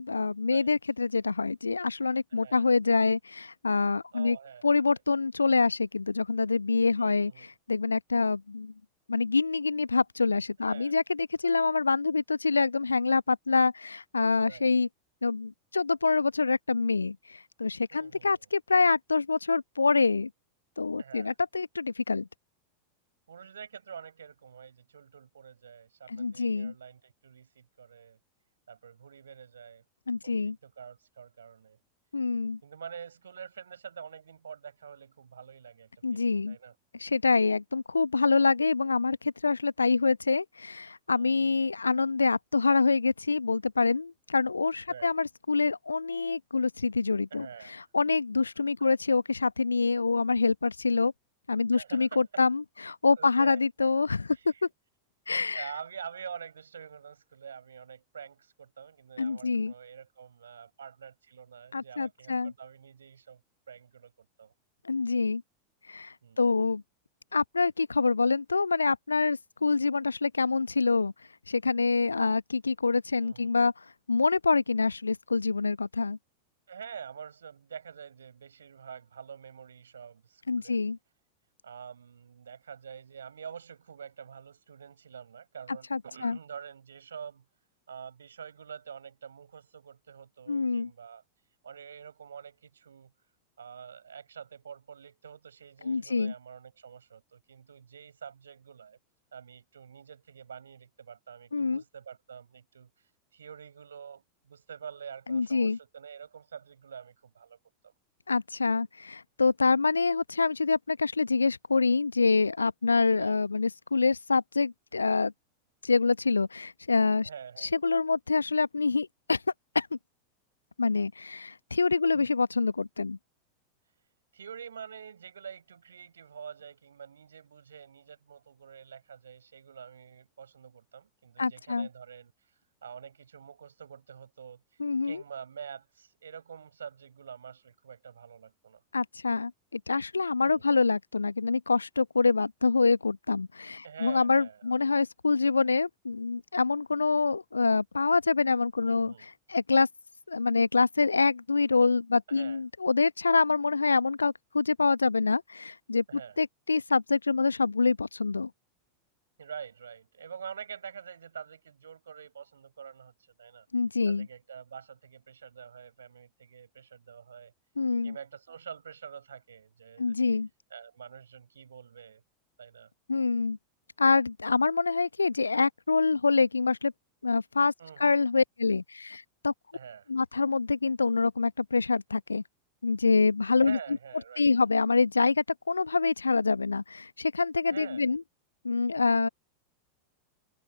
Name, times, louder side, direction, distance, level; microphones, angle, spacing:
voice 1, 0.0-4.4 4.6-7.3 7.7-8.7 9.1-14.9 15.2-20.3 20.8-22.3 26.1-26.7 30.1-30.6 32.1-32.6 36.0-36.6 37.0-47.5 47.9-51.1 51.5-54.4 55.3-55.7 59.2-59.7 61.7-62.5 64.8-65.4 65.9-66.8 67.3-71.1 71.5-73.7 74.1-76.2 80.5-81.0 85.9-86.4 90.5-90.9 95.8-96.3 101.5-101.8 105.3-105.8 108.3-115.3 115.8-117.3 117.6-119.4 119.7-119.9 120.8-123.2 131.4-131.9 134.8-135.2 138.9-149.1 149.5-149.9 150.3-156.0 156.4-158.5 163.7-164.3 167.8-168.1 170.0-170.5 173.1-173.6 174.0-176.9 177.2-177.7 178.0-179.5 180.1-182.4 182.8-183.8 184.4-188.2 188.6-189.3, left 4 dB, 80° left, 1.4 m, -26 dB
voice 2, 2.3-2.7 4.1-5.0 7.0-7.5 10.6-10.9 11.4-11.8 14.4-14.7 17.9-18.4 21.0-21.3 23.3-28.2 28.7-29.8 30.2-31.8 32.6-36.8 41.1-41.6 44.9-45.1 47.3-47.8 48.8-48.9 51.7-52.4 53.2-53.6 54.3-54.6 55.5-63.4 63.7-64.5 66.2-66.4 73.2-73.6 76.7-80.8 81.6-87.5 87.9-91.2 91.6-93.1 93.6-99.0 99.3-107.6 107.8-107.9 108.7-108.9 113.1-113.4 117.2-117.7 122.0-122.3 124.3-132.3 132.8-138.8 140.4-140.8 143.8-144.9 148.8-149.3 152.3-152.6 156.1-156.4 159.4-163.7 164.0-167.5 168.0-170.2 170.7-172.2 172.6-172.9 177.8-178.2 179.7-180.1 183.6-184.5 187.7-188.1, right 7 dB, 70° right, 7.7 m, -46 dB
figure-of-eight pair, 90°, 0 cm